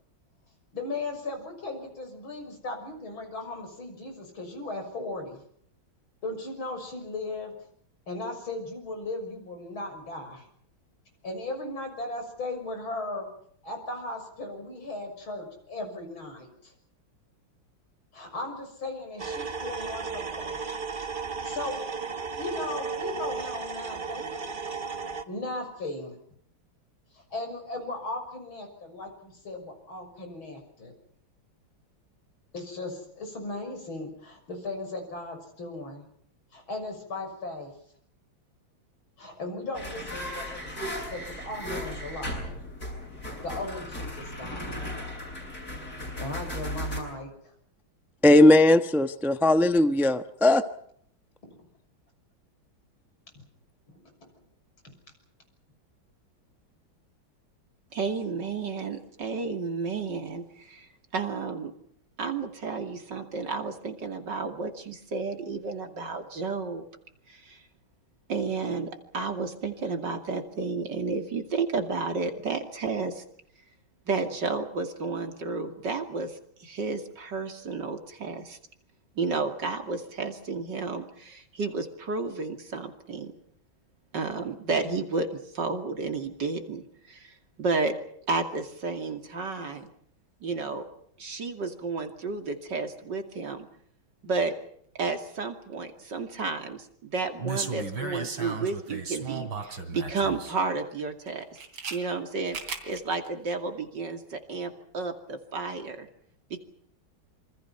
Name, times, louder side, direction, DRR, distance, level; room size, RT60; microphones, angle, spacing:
voice 1, 0.7-5.4 6.2-7.5 8.1-10.5 11.2-13.3 13.6-16.7 18.1-20.6 21.4-21.9 22.3-24.3 25.3-26.1 27.1-30.9 32.5-36.1 36.5-37.7 39.2-40.7 41.1-42.6 43.4-44.8 46.2-47.3 51.4-51.6 53.9-54.1 54.8-54.9, left 2 dB, 85° left, 4 dB, 7.2 m, -37 dB
sound 1, 19.2-25.2, right 5 dB, 35° right, 0.9 m, -34 dB
sound 2, 39.7-47.0, equal, 45° left, 8.6 m, -36 dB
voice 2, 48.2-50.6, left 1 dB, ahead, 9 dB, 0.7 m, -18 dB
voice 3, 57.9-61.7 62.2-66.8 67.3-67.6 68.3-73.2 74.1-78.6 79.1-83.3 84.1-88.0 88.3-89.9 90.4-90.9 91.2-93.7 94.2-94.5 94.9-101.5 101.9-106.1 106.5-106.6, right 4 dB, 60° right, 6 dB, 3.2 m, -32 dB
Small Box of Matches, 97.4-100.5 101.3-102.0 102.5-103.0 103.3-103.4, right 4 dB, 90° right, 4.0 m, -35 dB
27.5 x 25.5 x 5.8 m, 0.65 s
omnidirectional pair, 2.2 m